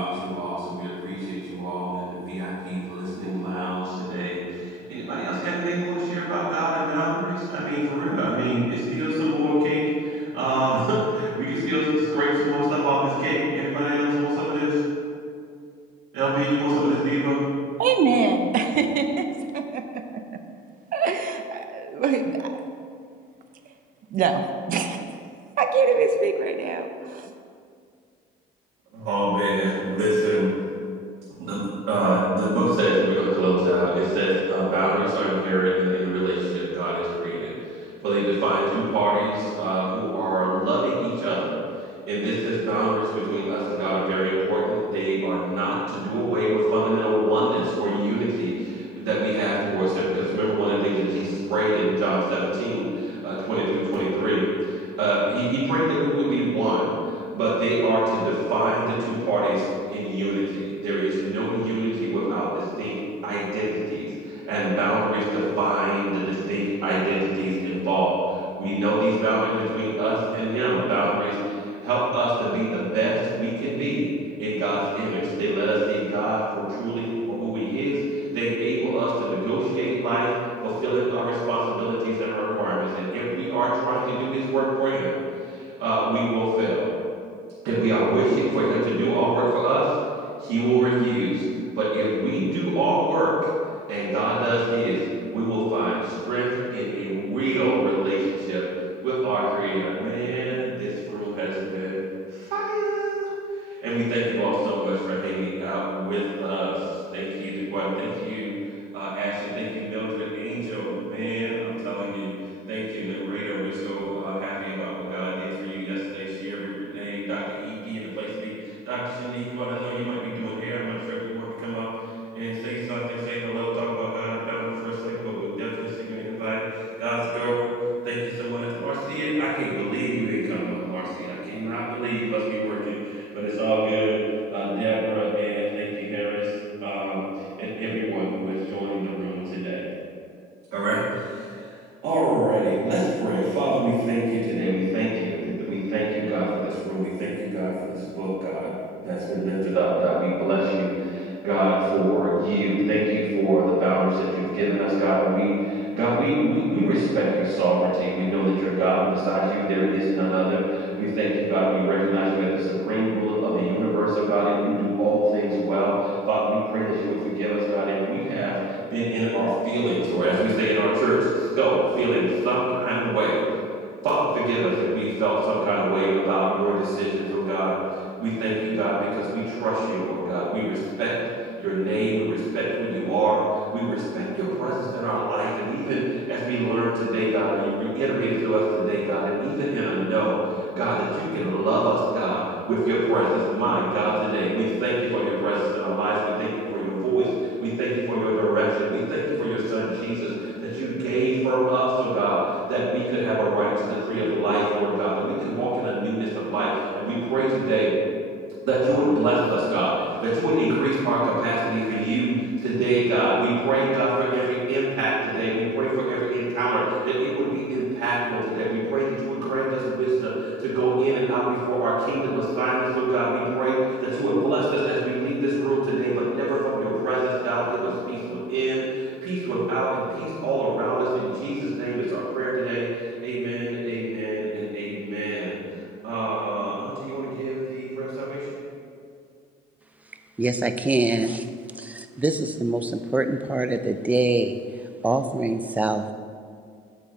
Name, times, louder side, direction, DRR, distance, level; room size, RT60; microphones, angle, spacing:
voice 1, 0.0-14.8 16.1-17.4 28.9-30.5 31.4-74.1 74.4-80.3 80.6-85.1 85.4-86.9 87.6-90.0 90.4-93.5 93.9-98.6 99.0-102.0 102.3-127.7 128.0-139.9 140.7-141.7 142.0-148.7 149.0-173.4 174.0-207.9 208.6-238.6, right 1 dB, 85° right, -10 dB, 1.8 m, -25 dB
voice 2, 17.8-20.4 20.9-22.6 24.1-25.2 25.6-27.3, right 5 dB, 55° right, 7 dB, 0.6 m, -24 dB
voice 3, 240.4-241.5 241.8-244.6 245.0-246.1, right 2 dB, 10° right, 9 dB, 0.4 m, -24 dB
8.2 x 7.8 x 2.7 m, 2.2 s
cardioid pair, 110°, 17 cm